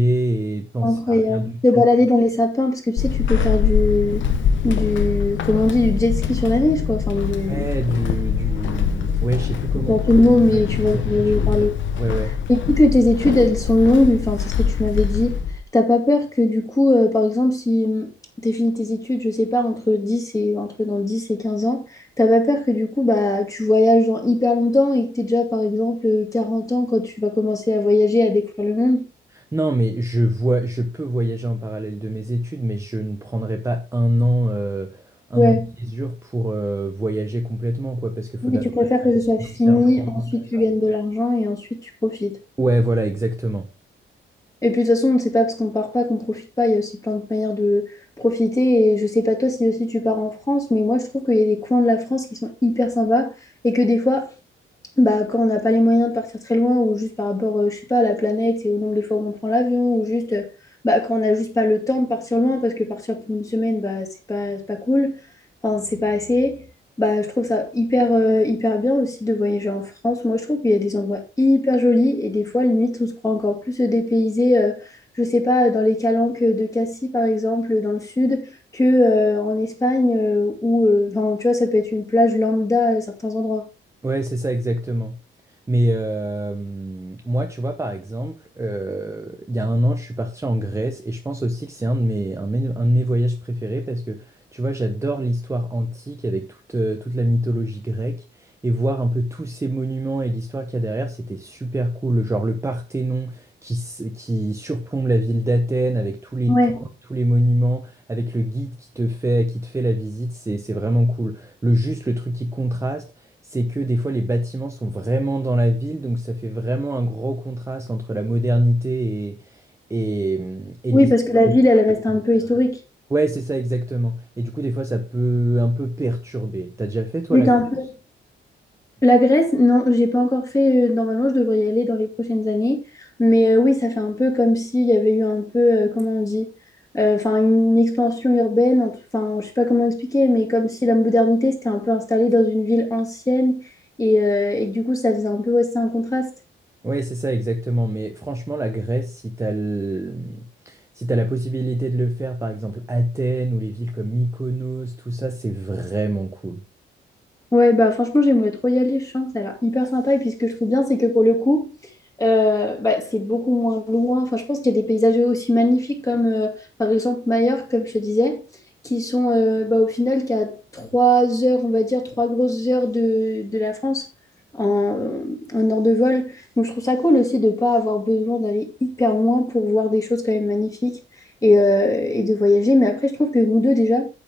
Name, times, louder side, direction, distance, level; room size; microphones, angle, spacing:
voice 1, 0.0-1.5 7.5-9.9 10.5-11.7 12.0-12.4 29.5-35.0 35.3-35.6 35.8-38.7 39.6-40.3 42.6-43.7 84.0-85.2 85.7-106.6 107.1-113.1 113.5-119.6 119.9-121.1 121.5-121.6 123.1-127.5 146.8-156.6, right 1 dB, 15° right, 0.8 m, -24 dB
voice 2, 0.8-4.3 4.6-7.7 9.7-11.7 12.5-15.4 15.7-18.1 18.4-29.0 35.3-35.7 38.4-42.4 44.6-47.9 48.2-53.3 53.6-54.3 55.0-60.5 60.8-65.2 65.6-66.6 67.0-74.9 75.2-83.7 106.5-106.8 120.9-122.8 127.3-127.8 129.0-132.8 133.2-136.5 136.9-143.6 144.0-146.3 157.5-161.7 162.2-168.4 168.8-174.1 174.6-181.0 181.4-184.1, left 1 dB, 15° left, 2.3 m, -19 dB
Walk footsteps / Squeak, 3.0-15.6, left 7 dB, 70° left, 0.9 m, -23 dB
8.6 x 8.2 x 3.5 m
cardioid pair, 140°, 20 cm